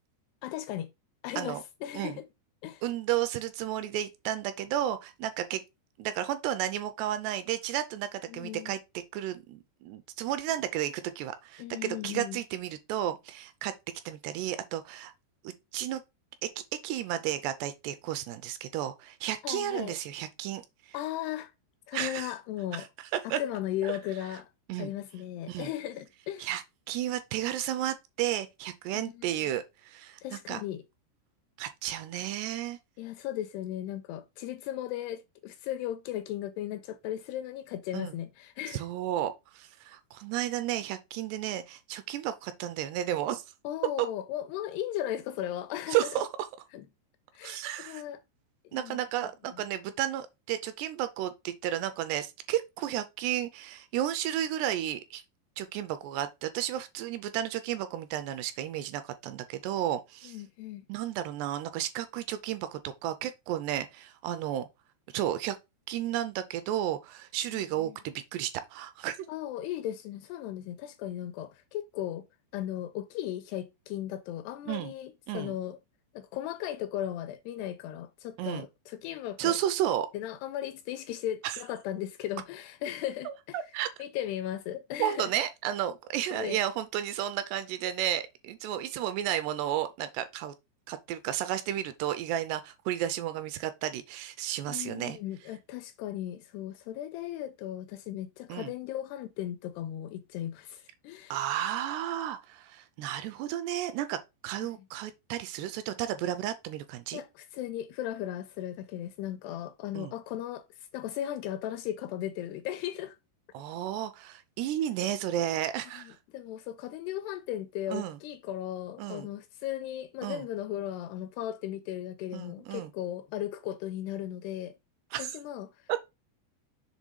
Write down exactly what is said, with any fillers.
あ、確かに。ああの、ります。うん。運動するつもりで行ったんだけど、なんかけ、だから本当は何も買わないで、ちらっと中だけ見て帰うん。ってくるつもりなんだけど、行くときは。うんうだけど気がんうん。ついてみると、買ってきてみたり、あと、うちの駅、駅までが大抵コースなんですけど、ひゃくはいはい。均あるんですよ、ひゃく均。ああ、それはもう悪魔の誘惑がうん、ありますね。うん。ひゃく均は手軽さもあって、ひゃくえんっていう、なんか、確かに。買っちゃうね。いや、そうですよね。なんか、ちりつもで普通に大きな金額になっちゃったりするのに買っちゃいうん。ますね。そう。この間ね、ひゃく均でね、貯金箱買ったんだよね、でも。おー、お、まあいいんじゃないですか、それは。そう。それは、なかなか、なんかね、豚の、で、貯金箱って言ったらなんかね、結構ひゃく均よん種類ぐらい貯金箱があって、私は普通に豚の貯金箱みたいなのしかイメージなかったんだけど、うんうん。なんだろうな、なんか四角い貯金箱とか結構ね、あの、そう、ひゃく均なんだけど、種類が多くてびっくりした。ああ、いいですね。そうなんですね。確かになんか、結構、あの、大きい百均だと、あんうん、まり、うん、その、なんか細かいところまで見ないから、ちょっうん。と、貯金そうそう箱ってそな、あんまりちょっと意識してなかったんですけど、見てみます。今度ね、あの、いや、いや、はい。本当にそんな感じでね、いつも、いつも見ないものをなんか買う、買ってるか探してみると意外な掘り出し物が見つかったりしうますよね。ん、あ確かに、そう、それで言うと、私めっちゃ家うん。電量販店とかも行っちゃいます。ああ、なるほどね。なんか買う、買ったりするそれともただブラブラっと見る感いや、じ？普通にフラフラするだけです。なんか、あの、うん。あ、この、なんか炊飯器新しい型出てるみたいな。ああ、いいね、それ。でも、そう、家電量販店ってうん、大きいから、あうん、の、普通に、まあ、全うん、部のフロア、あの、パーって見てるだけでうん、も結うん。構歩くことになるので、私まあ、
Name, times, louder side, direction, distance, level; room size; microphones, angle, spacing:
voice 1, 0.4-0.9 1.2-2.3 2.6-2.8 8.3-8.7 11.6-12.4 19.4-20.0 20.9-21.5 21.9-22.9 23.2-24.5 24.8-26.5 28.9-29.5 30.2-30.8 33.0-38.8 43.6-46.1 46.7-46.9 47.3-48.2 48.7-49.0 49.5-49.6 60.2-60.8 67.5-68.0 69.3-72.3 72.5-75.8 76.1-79.6 80.1-83.6 84.0-85.3 86.4-86.6 94.7-101.4 104.6-104.9 107.1-113.2 115.9-124.7 125.2-125.9, left 12 dB, 85° left, 2.5 m, -36 dB
voice 2, 2.8-5.6 6.0-13.7 14.1-15.1 15.4-16.0 16.4-20.6 21.9-22.3 22.7-22.9 23.1-23.4 23.8-23.9 24.7-24.9 25.5-25.7 26.4-30.2 30.5-30.6 31.6-32.8 37.9-38.1 38.7-43.4 45.9-46.3 47.4-48.0 48.7-55.2 55.6-60.4 60.9-64.7 65.1-65.6 65.9-69.2 74.7-74.9 75.3-75.6 78.4-78.7 79.4-80.1 81.4-81.6 83.3-83.9 85.0-90.5 90.9-95.2 98.5-98.7 101.3-107.2 110.0-110.1 113.5-116.2 117.9-118.2 119.0-119.3 120.2-120.5 122.3-122.9 125.1-125.3 125.9-126.0, right 12 dB, 80° right, 2.6 m, -33 dB
7.4 x 3.5 x 5.4 m
omnidirectional pair, 5.1 m